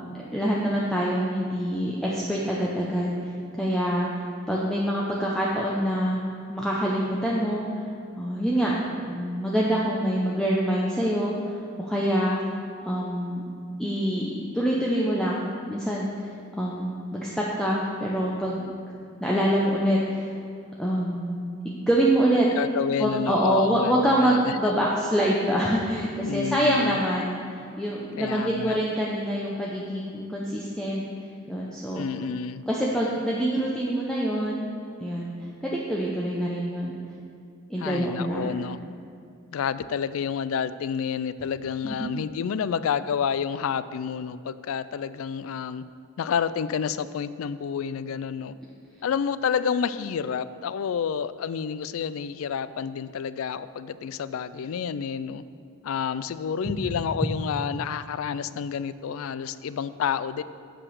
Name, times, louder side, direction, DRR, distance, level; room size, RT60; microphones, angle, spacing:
voice 1, 0.3-6.2 6.5-7.8 8.2-8.7 9.1-12.5 12.8-13.4 13.8-18.8 19.2-20.3 20.8-22.5 23.0-27.4 27.8-31.1 31.5-32.1 32.7-34.7 35.0-35.3 35.6-37.0 37.7-38.6 41.8-42.1, equal, 5° left, -5 dB, 0.6 m, -25 dB
voice 2, 22.6-24.6 26.2-27.0 28.2-28.8 32.0-32.6 37.8-38.8 39.5-45.8 46.2-48.6 49.0-55.4 55.8-60.4, left 7 dB, 80° left, 15 dB, 0.3 m, -29 dB
8.7 x 5.1 x 6.4 m, 2.4 s
head